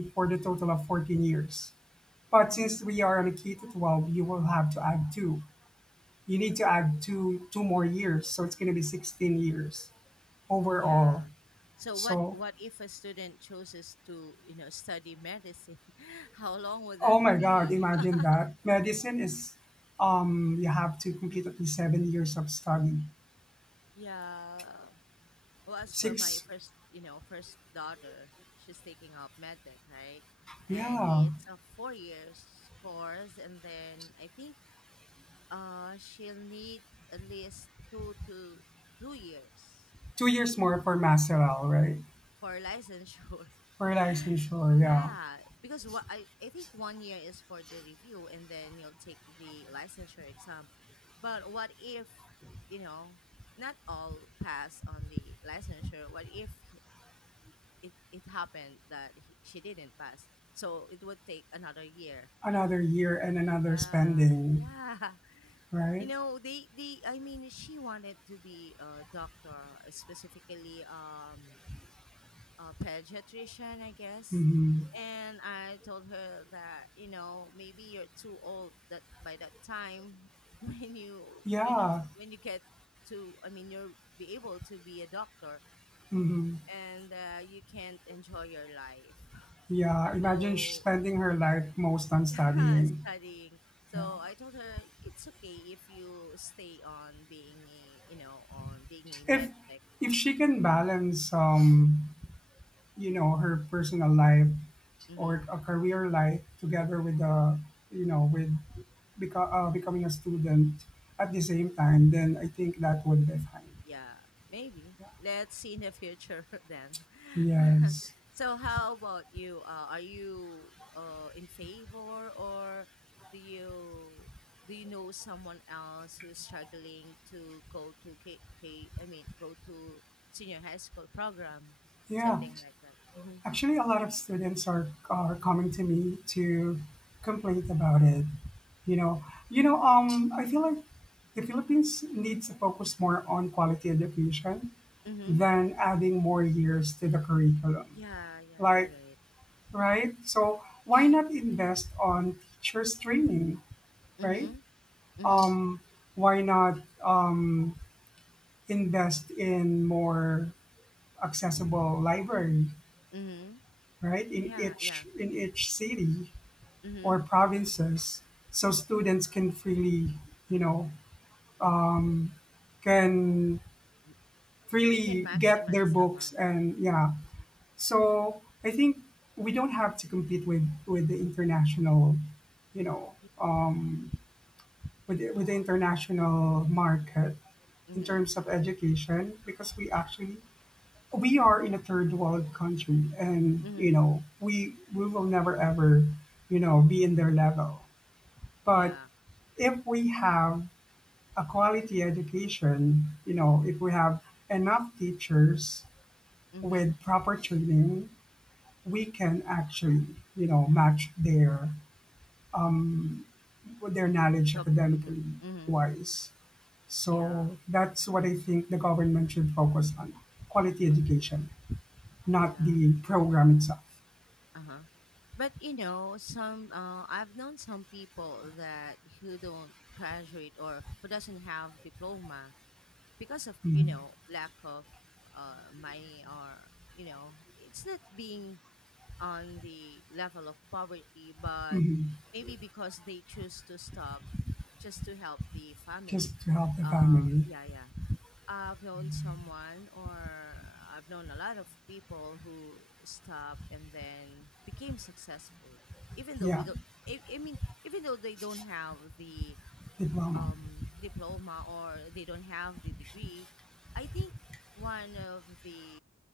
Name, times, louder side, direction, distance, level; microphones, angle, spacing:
voice 1, 0.0-1.7 2.3-5.5 6.3-9.8 10.5-11.3 12.0-12.3 17.0-19.5 20.0-23.1 26.0-26.4 30.7-31.4 40.2-42.0 43.8-45.2 62.4-64.7 65.7-66.1 74.3-74.9 81.5-82.1 86.1-86.6 89.7-93.0 93.9-94.1 99.3-99.5 100.0-102.1 103.0-104.7 105.2-108.6 109.2-110.8 111.2-113.5 117.3-118.1 132.1-132.5 133.4-136.9 137.2-138.4 138.9-140.8 141.4-144.7 145.3-147.9 148.6-148.9 149.7-153.6 154.2-154.5 155.2-155.8 156.2-157.7 158.7-160.5 161.2-162.7 164.0-166.3 167.0-168.2 168.5-170.2 170.5-171.0 171.6-172.3 172.8-173.6 174.7-177.2 177.8-178.9 179.4-182.3 182.7-183.1 183.4-184.1 185.1-187.4 187.9-190.4 191.1-196.2 196.5-197.8 198.7-199.0 199.6-200.7 201.4-204.2 204.5-205.8 206.6-208.1 208.9-211.8 212.5-213.2 213.7-215.4 215.7-216.3 216.9-220.1 220.5-221.5 222.3-223.8 233.6-234.0 241.7-242.2 246.1-247.5 248.0-248.1 249.0-249.4 256.4-256.7 260.0-260.5, equal, 5° left, 1.2 m, -27 dB
voice 2, 2.4-3.1 10.7-11.3 11.8-18.5 24.0-25.0 25.7-28.3 28.6-30.2 30.7-34.5 35.5-36.8 37.1-38.6 39.0-39.9 42.4-43.5 44.0-44.5 44.7-50.7 51.2-52.1 52.7-53.2 53.6-56.8 57.8-60.2 60.6-62.3 63.6-65.6 66.0-71.5 72.6-74.4 74.9-80.3 80.6-82.6 83.1-85.6 86.7-89.5 90.2-90.8 92.3-93.6 93.9-99.8 105.1-105.5 113.8-118.0 118.4-122.9 123.3-124.3 124.6-130.0 130.3-131.8 132.2-133.4 145.0-145.4 147.9-149.1 154.2-154.6 155.2-155.5 163.1-163.6 164.4-165.1 166.8-167.2 174.0-174.1 175.0-176.3 183.6-183.8 187.9-188.4 189.9-190.1 193.6-194.0 198.7-199.1 206.5-206.9 214.5-215.8 217.1-217.6 222.4-222.8 224.5-224.9 225.4-232.5 233.2-234.8 235.3-236.7 236.9-238.6 239.2-241.8 242.3-244.2 244.8-246.3 246.8-247.9 248.5-254.5 254.8-255.8 256.2-256.8 257.1-259.6 260.3-263.5 263.9-264.3 264.8-266.0, left 4 dB, 65° left, 1.5 m, -43 dB
head